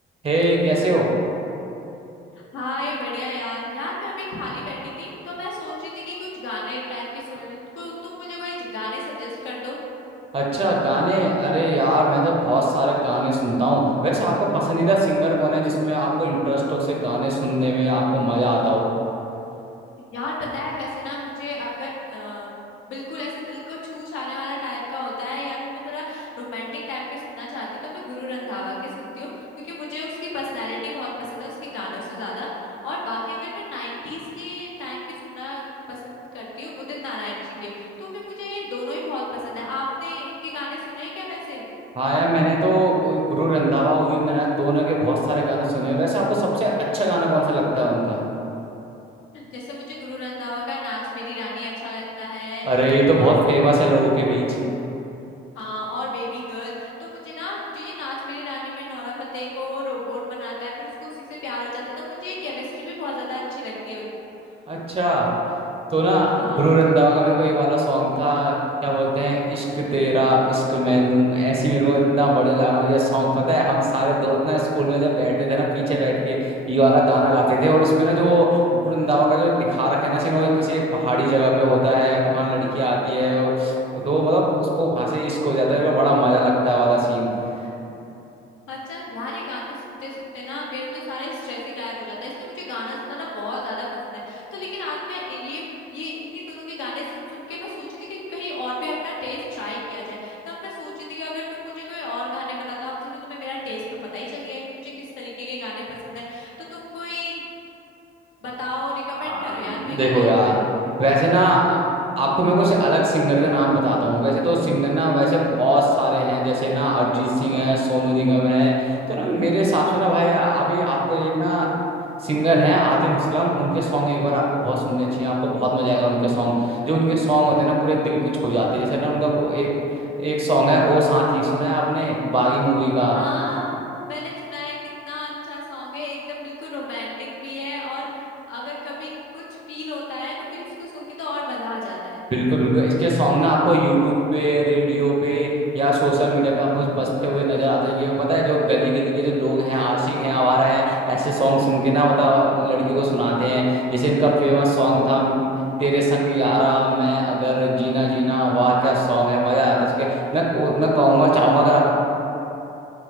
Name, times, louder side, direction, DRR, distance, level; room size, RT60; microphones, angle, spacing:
voice 1, 0.2-1.2 10.3-18.9 42.0-48.2 52.6-54.7 64.7-65.3 65.9-68.6 68.8-87.3 109.2-110.6 111.0-111.8 112.2-121.7 122.2-129.7 130.2-133.2 142.3-145.5 145.7-155.4 155.8-161.9, right 1 dB, 30° right, -1 dB, 0.6 m, -20 dB
voice 2, 2.3-9.8 20.1-22.5 22.9-41.6 49.3-52.7 53.1-53.3 55.5-64.0 66.4-66.8 88.7-107.4 108.4-110.6 133.1-133.8 134.1-142.2, left 2 dB, 90° left, -4 dB, 0.8 m, -32 dB
4.6 x 2.1 x 4.0 m, 2.9 s
cardioid pair, 90°, 20 cm